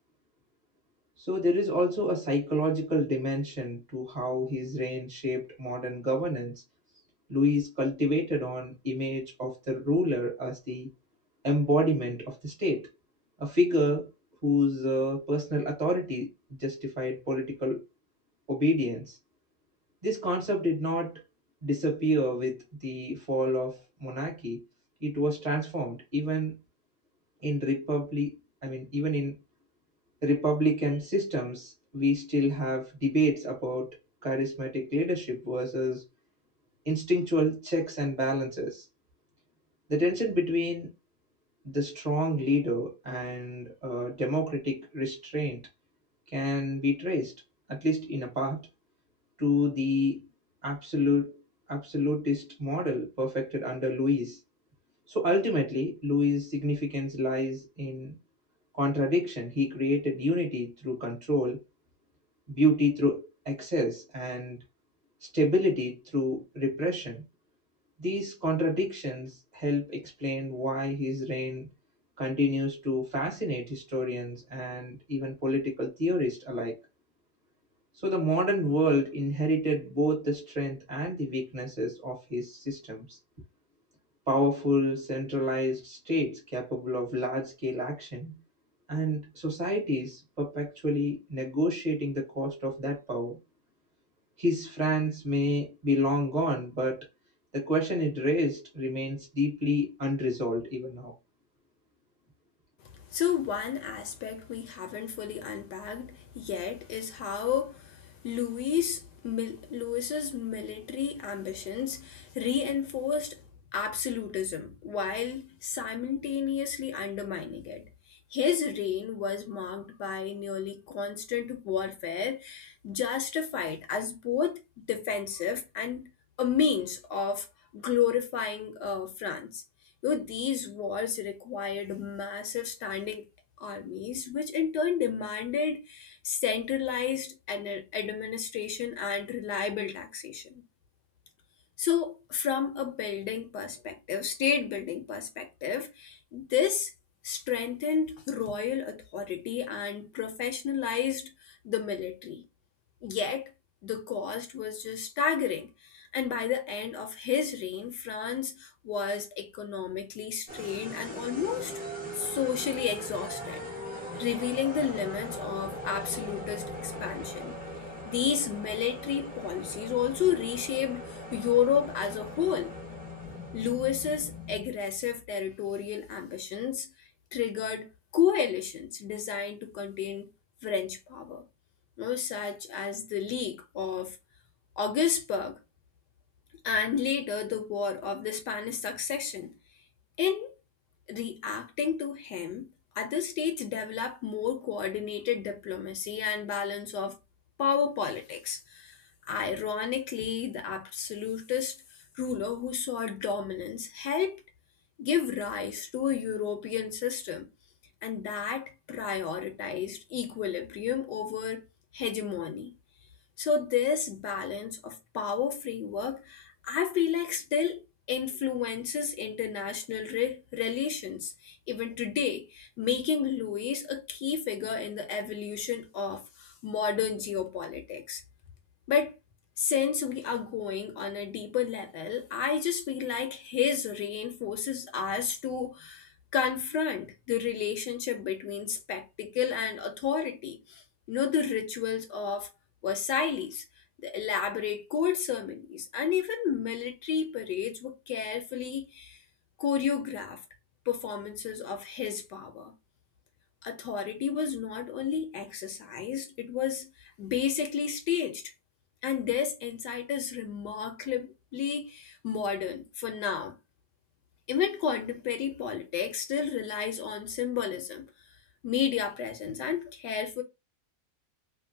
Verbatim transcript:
So there is also a psychological dimension to how his reign shaped modern governance. Louis cultivated an image of the ruler as the embodiment of the state, a figure whose uh, personal authority justified political obedience. This concept did not disappear with the fall of monarchy. It was transformed even in republic I mean even in republican systems. We still have debates about charismatic leadership versus instinctual checks and balances. The tension between the strong leader and uh, democratic restraint can be traced, at least in a part, to the absolute absolutist model perfected under Louis. So ultimately, Louis' significance lies in contradiction. He created unity through control, beauty through excess, and stability through repression. These contradictions help explain why his reign continues to fascinate historians and even political theorists alike. So, the modern world inherited both the strength and the weaknesses of his systems. Powerful, centralized states capable of large scale action, and societies perpetually negotiating the cost of that power. His France may be long gone, but the question it raised remains deeply unresolved even now. So, one aspect we haven't fully unpacked yet is how Louis Mil- Louis's military ambitions reinforced absolutism while simultaneously undermining it. His reign was marked by nearly constant warfare, justified as both defensive and a means of glorifying uh, France. You know, these wars required massive standing armies, which in turn demanded centralized ad- administration and reliable taxation. So, from a building perspective, state building perspective, this strengthened royal authority and professionalized the military. Yet, the cost was just staggering. And by the end of his reign, France was economically strained and almost socially exhausted, revealing the limits of absolutist expansion. These military policies also reshaped Europe as a whole. Louis's aggressive territorial ambitions triggered coalitions designed to contain French power, you know, such as the League of Augsburg and later the War of the Spanish Succession. In reacting to him, other states developed more coordinated diplomacy and balance of power politics. Ironically, the absolutist ruler who sought dominance helped give rise to a European system, and that prioritized equilibrium over hegemony. So this balance of power framework, I feel like still influences international re- relations even today, making Louis a key figure in the evolution of modern geopolitics. But since we are going on a deeper level, I just feel like his reign forces us to confront the relationship between spectacle and authority. You know, the rituals of Versailles, the elaborate court ceremonies, and even military parades were carefully choreographed performances of his power. Authority was not only exercised, it was basically staged. And this insight is remarkably modern for now. Even contemporary politics still relies on symbolism, media presence, and careful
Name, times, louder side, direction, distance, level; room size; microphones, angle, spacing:
voice 1, 1.2-6.5 7.3-10.9 11.4-12.9 13.4-14.1 14.4-16.3 16.6-17.8 18.5-19.2 20.0-21.2 21.6-24.6 25.0-26.5 27.4-28.4 28.6-29.3 30.2-34.0 34.2-36.0 36.8-38.8 39.9-40.9 41.6-45.6 46.3-47.3 47.7-48.7 49.4-50.2 50.6-51.4 51.7-54.4 55.1-58.2 58.7-61.6 62.5-64.6 65.3-67.2 68.0-71.7 72.2-76.8 78.0-83.2 84.3-88.4 88.9-93.4 94.4-97.1 97.5-101.1, left 1 dB, 30° right, 0.9 m, -29 dB
voice 2, 103.1-113.4 113.7-117.8 118.3-126.1 126.4-127.5 127.7-129.6 130.0-133.2 133.6-140.6 141.8-146.9 147.2-152.4 153.0-153.5 153.8-155.7 155.9-161.8 162.2-163.6 164.1-167.6 168.0-172.7 173.5-176.9 177.3-177.9 178.1-180.3 180.6-181.4 182.0-184.2 184.8-185.6 186.6-189.5 190.2-190.5 191.1-192.7 193.0-197.2 197.6-199.0 199.3-201.8 202.2-204.4 205.0-207.5 208.0-211.6 211.9-212.7 213.4-228.2 228.9-229.1 229.6-240.8 241.1-242.5 242.8-243.6 244.0-249.2 249.6-250.4 250.9-252.7 253.6-258.4 259.0-263.5 264.5-268.1 268.6-270.4, left 8 dB, 80° left, 1.2 m, -31 dB
sound 1, 160.5-174.7, equal, 10° right, 0.6 m, -40 dB
2.9 x 2.5 x 2.5 m
omnidirectional pair, 1.8 m